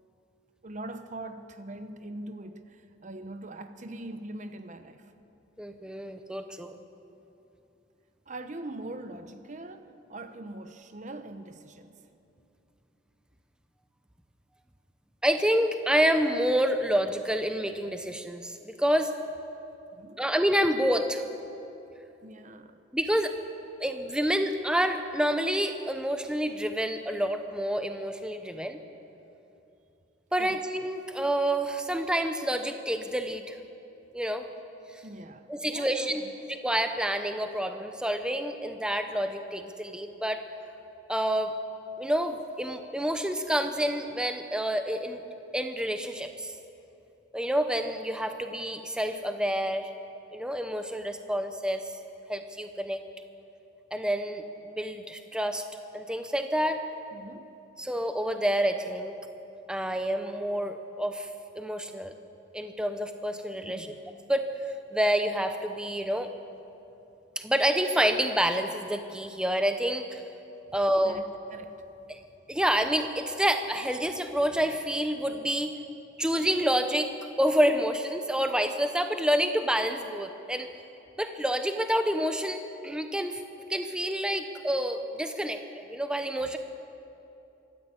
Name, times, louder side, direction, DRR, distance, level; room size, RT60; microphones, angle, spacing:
voice 1, 0.6-5.1 8.3-11.9 19.9-20.2 22.2-22.8 30.4-30.6 35.0-36.3 57.1-57.6 63.6-64.0 71.0-71.9, right 2 dB, 40° right, 9 dB, 0.9 m, -42 dB
voice 2, 5.6-6.7 15.2-19.1 20.2-21.2 22.9-23.3 23.8-28.8 30.3-33.6 34.1-34.4 34.9-35.0 35.5-36.2 36.5-40.4 41.1-41.5 42.0-45.2 45.5-46.5 47.3-49.9 50.3-51.9 52.3-53.0 53.9-55.6 55.9-56.8 57.8-59.1 59.7-61.3 61.5-62.1 62.5-63.9 64.3-64.5 64.9-66.3 67.4-70.2 70.7-71.2 72.1-72.2 72.5-75.7 76.2-77.1 77.4-80.7 81.2-83.4 83.7-86.6, equal, 5° right, 7 dB, 0.8 m, -28 dB
24.5 x 13.0 x 8.4 m, 2.9 s
head